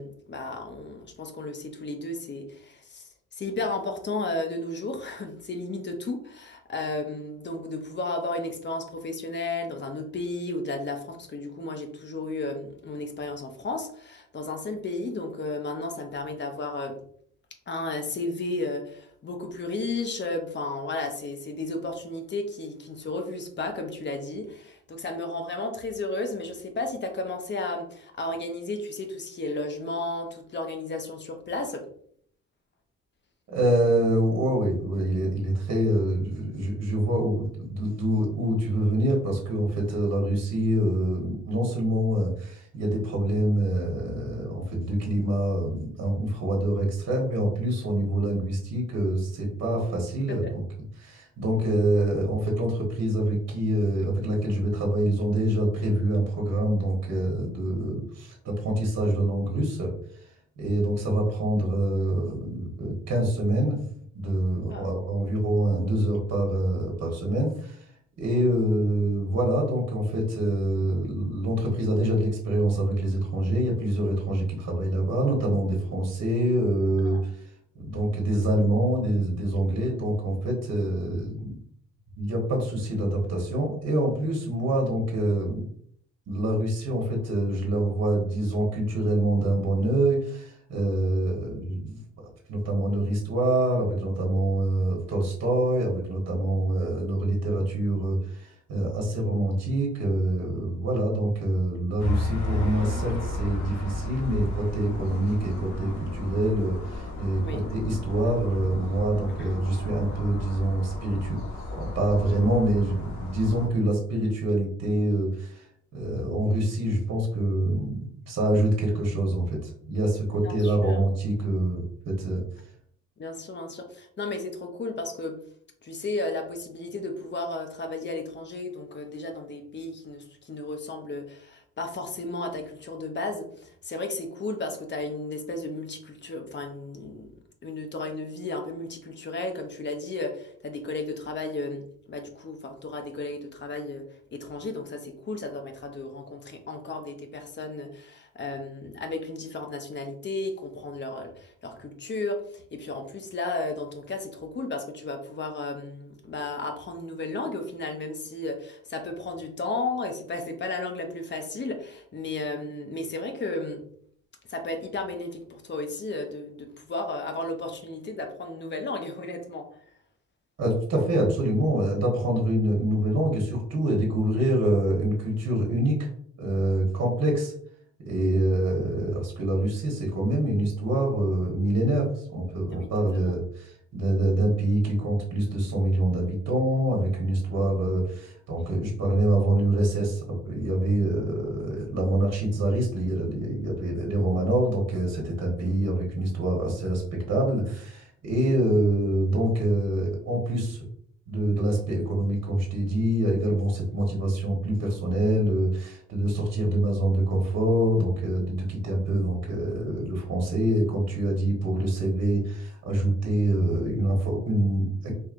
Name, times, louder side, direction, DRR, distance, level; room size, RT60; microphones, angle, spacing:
voice 1, 0.0-3.1 3.4-17.0 17.7-31.8 50.3-50.5 64.7-64.8 77.0-77.2 107.4-107.6 109.4-109.6 120.4-121.0 123.2-125.4 125.8-137.3 137.6-144.1 144.3-163.8 164.5-169.7 182.7-183.3, left 2 dB, 35° left, 5 dB, 0.9 m, -33 dB
voice 2, 33.5-50.6 51.0-59.9 60.6-63.8 64.1-67.8 68.2-77.2 77.7-81.6 82.2-85.6 86.3-92.0 92.5-111.4 111.7-115.6 115.9-122.4 170.6-176.1 176.4-177.5 178.1-200.8 201.3-215.1, right 1 dB, 55° right, -1 dB, 1.3 m, -25 dB
sound 1, 102.0-113.7, left 2 dB, 70° left, 1.3 m, -33 dB
4.6 x 3.2 x 2.5 m, 0.62 s
cardioid pair, 90°, 30 cm